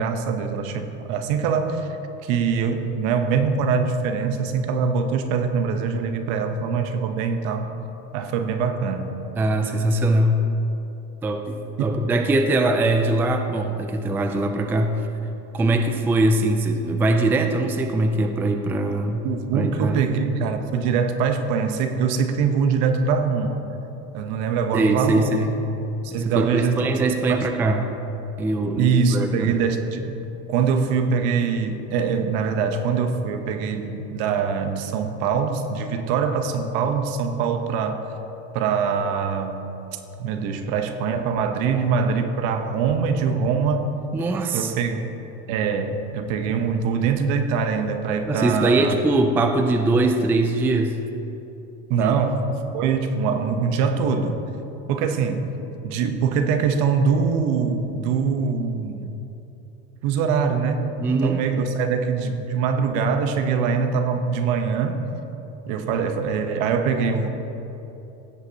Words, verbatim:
Graças a Deus, ela chegou. Assim que ela, que eu, né, o mesmo horário de diferença, assim que ela botou os pés aqui no Brasil, eu já liguei para ela, falei, mãe, chegou bem e tal. Aí foi bem bacana. Ah, sensacional. Top, top. Daqui até lá, é, de lá, bom, daqui até lá, de lá pra cá, como é que foi, assim, você vai direto? Eu não sei como é que é pra ir pra, O pra voo que eu Itália. peguei, cara, foi direto para Espanha. Sei- Eu sei que tem voo direto para Roma. Eu não lembro agora o Sei, sei, sei. valor. Sei que Você foi da talvez Espanha e da Espanha pra cá. E eu, e Isso, eu peguei vice-versa. dez, quando eu fui, eu peguei. É, é, na verdade, quando eu fui, eu peguei da, de São Paulo, de Vitória para São Paulo, de São Paulo para, meu Deus, para Espanha, para Madrid, de Madrid para Roma e de Roma eu Nossa! peguei, é, eu peguei um voo dentro da Itália ainda para ir Nossa, isso daí é para. tipo papo de dois, três dias. Não, foi tipo uma- um, um dia todo. Porque assim, de, porque tem a questão do, do fuso horário, né? Então meio que eu Uhum. saí daqui de, de madrugada, cheguei lá ainda estava de manhã. Eu falei, é, aí eu peguei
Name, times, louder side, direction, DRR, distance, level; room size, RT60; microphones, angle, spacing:
voice 1, 0.0-7.7 8.1-9.1 11.9-12.0 19.2-23.6 24.1-25.4 26.0-27.8 28.8-30.2 30.5-38.0 38.5-43.9 44.5-45.0 45.5-48.9 51.9-54.4 54.9-55.5 55.8-59.1 60.0-60.9 61.2-65.1 65.7-67.3, right 5 dB, 65° right, 7 dB, 0.9 m, -23 dB
voice 2, 9.4-10.5 11.2-15.0 15.5-19.3 19.5-20.0 24.7-25.6 26.2-27.9 28.4-29.6 44.1-44.7 48.3-51.0 52.0-52.1 61.0-61.4, right 2 dB, 5° right, 5 dB, 0.3 m, -22 dB
16.5 x 8.0 x 2.9 m, 3.0 s
supercardioid pair, 140°, 32 cm